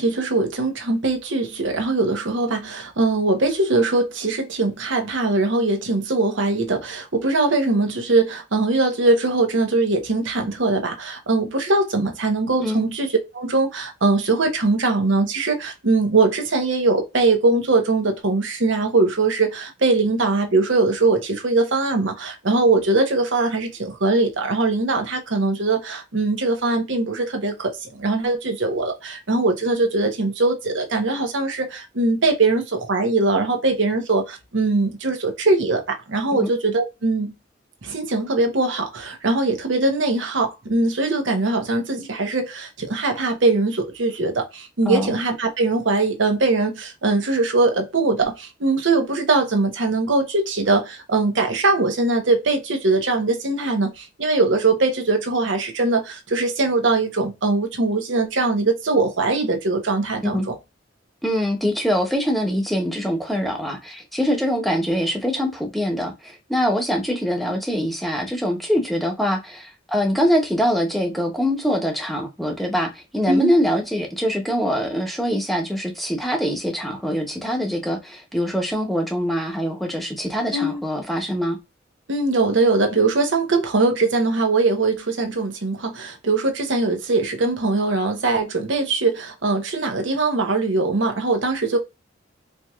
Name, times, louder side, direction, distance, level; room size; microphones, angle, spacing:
voice 1, 0.0-13.1 13.3-37.3 37.8-60.5 73.3-73.5 80.5-80.8 82.1-91.8, right 3 dB, 85° right, 0.9 m, -21 dB
voice 2, 61.2-81.6, equal, ahead, 0.7 m, -23 dB
4.5 x 2.9 x 2.3 m
head